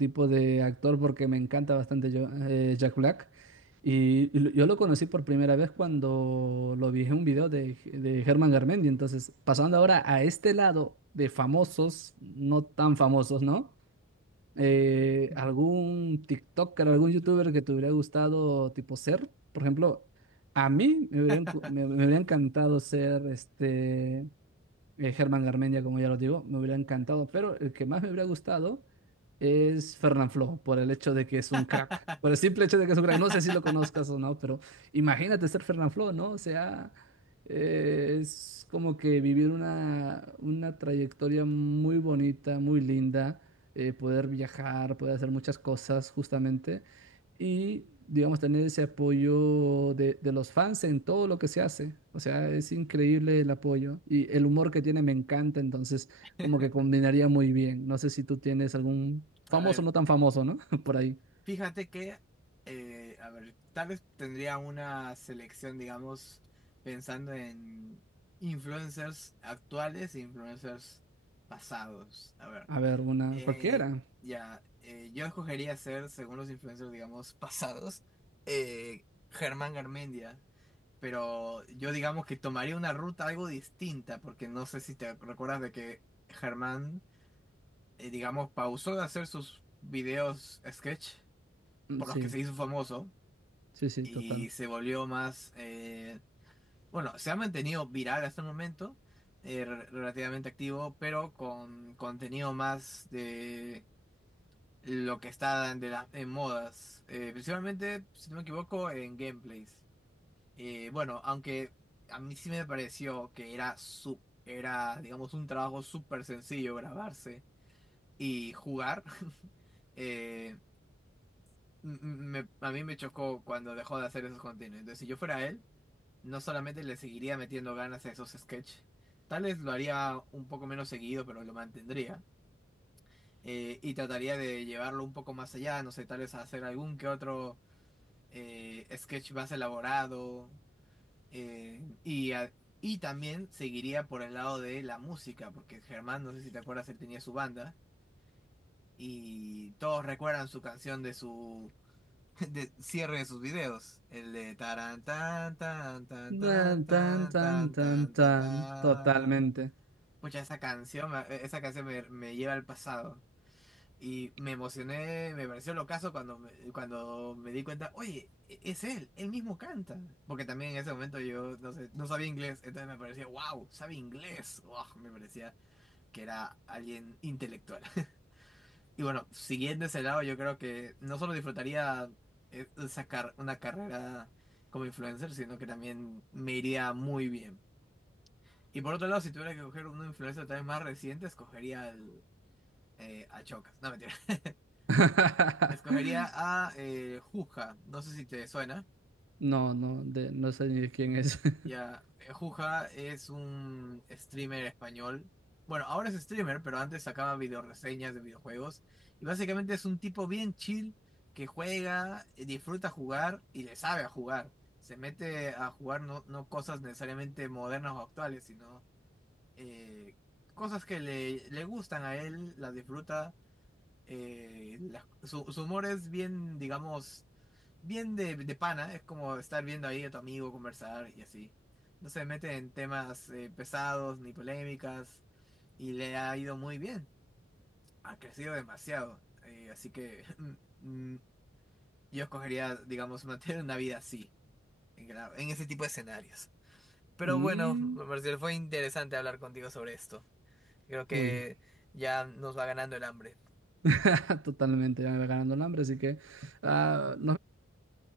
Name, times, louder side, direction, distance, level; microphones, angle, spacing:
voice 1, 0.0-3.2 3.8-13.7 14.6-19.3 19.5-20.0 20.6-24.3 25.0-28.8 29.4-31.8 32.2-36.9 37.5-43.4 43.8-46.8 47.4-56.0 56.4-59.2 59.5-61.2 72.7-74.0 91.9-92.3 93.8-94.5 156.3-159.7 194.9-196.3 199.4-201.6 247.2-248.0 251.1-251.4 253.8-257.4, right 3 dB, 70° right, 0.8 m, -28 dB
voice 2, 21.3-21.7 31.5-32.3 33.1-33.7 56.4-56.9 59.5-59.8 61.5-62.2 62.7-66.4 66.8-68.0 68.4-71.0 71.5-72.7 73.3-73.8 74.2-78.0 78.5-79.0 79.3-80.4 81.0-86.0 86.3-87.0 88.0-91.2 92.0-93.1 94.0-96.2 96.9-99.0 99.4-103.8 104.8-109.7 110.6-111.7 112.1-114.2 114.5-117.4 118.2-119.3 120.0-120.6 121.8-125.6 126.2-128.8 129.3-132.2 133.4-137.6 138.3-140.6 141.3-142.5 142.8-147.7 149.0-151.7 152.4-159.4 160.2-163.2 163.6-175.5 176.1-178.1 178.4-182.2 182.5-184.3 184.7-187.6 188.7-192.2 193.0-194.5 195.8-198.8 201.7-205.3 205.7-208.8 209.2-210.9 211.4-214.5 214.8-218.8 219.6-220.1 220.6-223.3 224.1-227.2 227.8-231.5 232.0-235.1 235.8-237.1 238.0-239.2 239.4-241.2 242.1-244.3 245.0-246.9 247.2-250.2 250.9-251.6 251.9-253.3, equal, ahead, 2.5 m, -39 dB
head